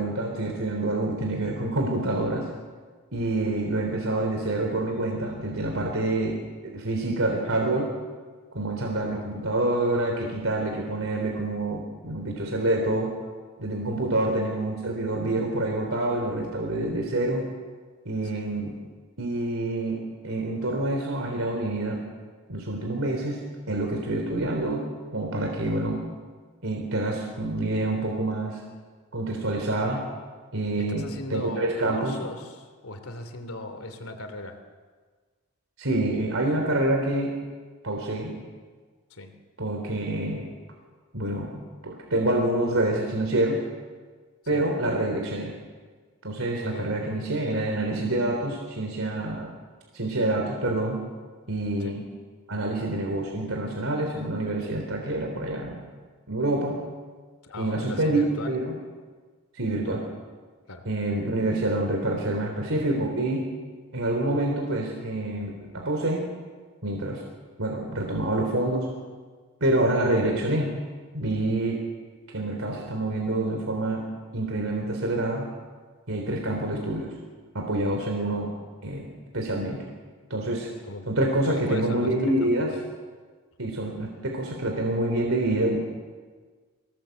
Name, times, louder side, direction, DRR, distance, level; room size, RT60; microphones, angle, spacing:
voice 1, 0.0-2.4 3.1-6.4 6.6-7.9 8.5-13.1 13.6-17.4 18.0-18.7 19.2-22.0 22.5-23.4 23.7-24.8 25.1-26.0 26.6-28.6 29.1-30.0 30.5-31.0 31.3-32.1 35.8-37.3 37.8-38.3 39.6-40.5 41.1-41.5 41.8-43.6 44.5-45.5 46.2-49.5 49.9-51.0 51.5-52.0 52.5-55.8 56.3-56.8 57.6-58.7 59.5-60.0 60.8-63.4 63.9-66.2 66.8-67.2 67.6-68.9 69.6-70.7 71.1-71.8 72.3-74.0 74.3-75.5 76.1-77.1 77.5-78.5 78.8-79.1 79.3-79.9 80.3-80.7 81.1-82.7 83.6-85.8, right 1 dB, 65° right, 2 dB, 3.4 m, -27 dB
voice 2, 30.8-34.6 39.1-39.3 44.4-44.6 46.6-46.9 51.8-51.9 57.4-58.6 60.7-60.8 80.9-81.1 81.4-82.5, left 2 dB, 75° left, 7 dB, 2.9 m, -38 dB
26.0 x 18.0 x 7.9 m, 1.5 s
head